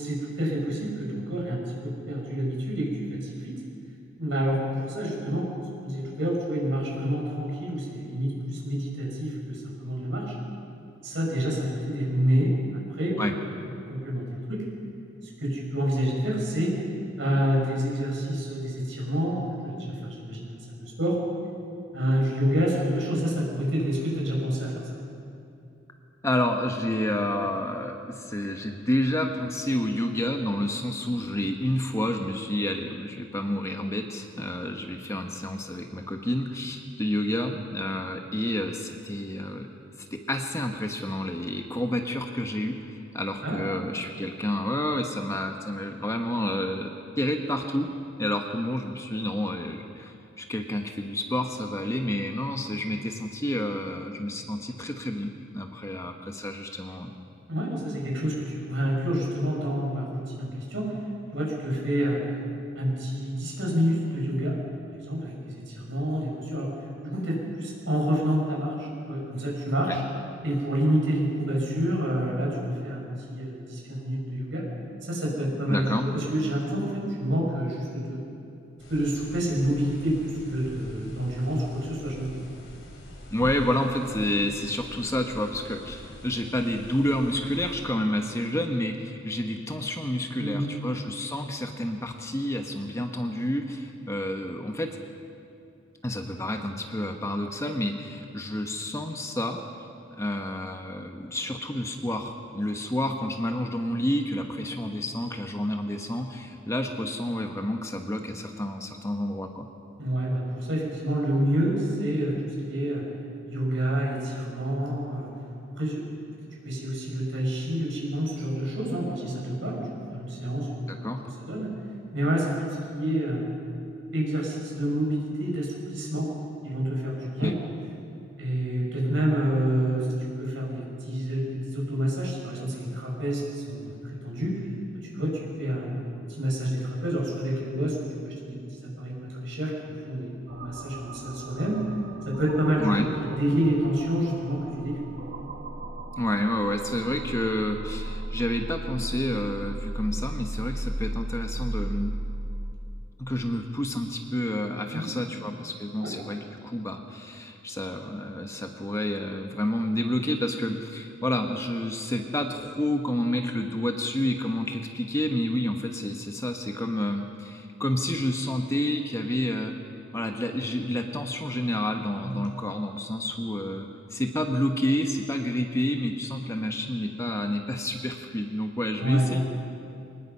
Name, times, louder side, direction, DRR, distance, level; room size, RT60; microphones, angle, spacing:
voice 1, 0.0-3.5 4.2-5.5 5.8-10.3 11.0-13.5 13.9-14.6 15.4-16.8 17.2-21.2 21.9-25.0 43.4-43.6 57.5-60.9 61.3-62.2 62.7-64.6 65.0-66.7 67.0-70.0 70.4-74.6 75.0-78.2 78.9-82.4 90.4-90.7 110.0-112.3 112.6-113.0 113.5-115.3 115.7-116.0 116.6-120.7 120.9-121.0 121.4-121.7 122.1-123.5 124.1-126.3 126.6-127.5 128.4-130.1 130.4-133.9 134.2-134.6 135.1-139.7 140.1-141.8 142.2-145.0 154.9-155.1 156.0-156.1 172.2-172.4 179.0-179.3, equal, 70° right, -2 dB, 6.4 m, -28 dB
voice 2, 26.2-39.7 40.1-42.8 43.1-47.9 48.2-57.1 69.9-70.0 75.7-76.1 83.3-95.0 96.0-99.6 100.2-109.7 120.9-121.2 127.4-127.5 142.8-143.1 146.2-152.2 153.2-156.4 156.6-169.7 170.1-179.4, left 1 dB, 15° left, 4 dB, 1.1 m, -29 dB
sound 1, 78.8-87.9, equal, 80° left, 4.2 m, -44 dB
sound 2, 140.5-152.7, right 1 dB, 50° right, 1.4 m, -36 dB
24.0 x 20.0 x 5.6 m, 2.6 s
head